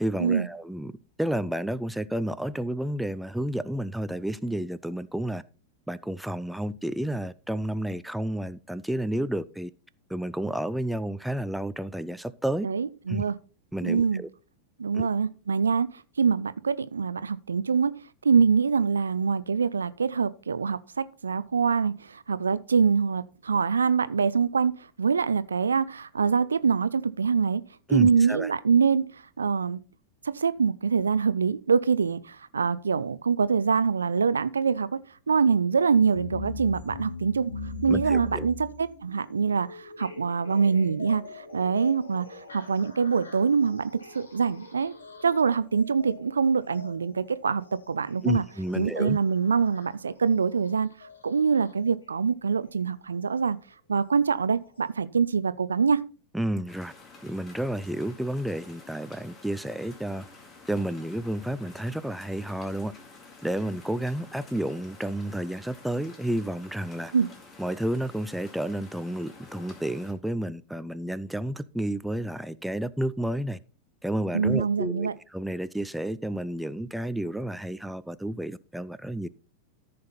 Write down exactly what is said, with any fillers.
Hy vọng là, Ừm. ừm, chắc là bạn đó cũng sẽ cởi mở trong cái vấn đề mà hướng dẫn mình thôi, tại vì gì là tụi mình cũng là bạn cùng phòng mà hông chỉ là trong năm này không, mà thậm chí là nếu được thì tụi mình cũng ở với nhau khá là lâu trong thời gian sắp tới. Đấy, Ừm, đúng rồi. mình hiểu, mình Ừm, hiểu. đúng Ừm. rồi á. Mà nha, khi mà bạn quyết định là bạn học tiếng Trung ấy, thì mình nghĩ rằng là ngoài cái việc là kết hợp, kiểu, học sách giáo khoa này, học giáo trình hoặc là hỏi han bạn bè xung quanh với lại là cái, a, ờ, giao tiếp nói trong thực tế hàng ngày ấy, thì Ừm, mình sao nghĩ bạn? bạn nên, ờ, sắp xếp một cái thời gian hợp lý. Đôi khi thì, ờ, kiểu, không có thời gian hoặc là lơ đãng cái việc học ấy, nó ảnh hưởng rất là nhiều đến, kiểu, quá trình mà bạn học tiếng Trung. Mình Mình nghĩ rằng hiểu, là mình bạn hiểu. nên sắp xếp chẳng hạn như là học, ờ, vào ngày nghỉ đi ha, đấy, hoặc là học vào những cái buổi tối nào mà bạn thực sự rảnh, đấy. Cho dù là học tiếng Trung thì cũng không được ảnh hưởng đến cái kết quả học tập của bạn, đúng không Ừm, nào? mình Chính vì thế nên hiểu. là mình mong rằng là bạn sẽ cân đối thời gian, cũng như là cái việc có một cái lộ trình học hành rõ ràng. Và quan trọng ở đây, bạn phải kiên trì và cố gắng nha. Ừm, rồi, mình rất là hiểu cái vấn đề hiện tại bạn chia sẻ cho cho mình những cái phương pháp mình thấy rất là hay ho luôn á, để mình cố gắng áp dụng trong thời gian sắp tới. Hy vọng rằng là Ừm. mọi thứ nó cũng sẽ trở nên thuận thuận tiện hơn với mình và mình nhanh chóng thích nghi với lại cái đất nước mới này. Cảm ơn bạn rất Mình là mong nhiều rằng như vì vậy. ngày hôm nay đã chia sẻ cho mình những cái điều rất là hay ho và thú vị luôn. Cảm ơn bạn rất là nhiều.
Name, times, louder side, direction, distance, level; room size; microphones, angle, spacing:
voice 1, 0.0-0.9 1.2-5.4 5.9-9.7 10.1-12.7 13.1-13.2 13.7-14.3 14.9-15.1 27.9-28.5 37.9-38.5 48.2-49.2 56.3-56.9 57.2-60.3 60.7-62.9 63.4-67.1 67.6-73.6 74.0-79.3, right 1 dB, ahead, 0.4 m, -31 dB
voice 2, 12.6-13.3 13.8-14.2 14.8-15.9 16.2-17.9 18.2-27.6 27.9-29.8 30.2-35.0 35.3-37.5 37.8-44.9 45.2-48.4 48.8-53.6 53.9-56.0 67.1-67.3 74.3-75.1, right 5 dB, 75° right, 0.5 m, -24 dB
sound 1, 36.0-51.9 53.1-53.2 54.0-54.1 54.8-54.9, left 3 dB, 75° left, 2.0 m, -42 dB
sound 2, 56.7-70.1, left 3 dB, 25° left, 2.1 m, -50 dB
14.0 x 5.1 x 4.1 m
figure-of-eight pair, 90°, 0 cm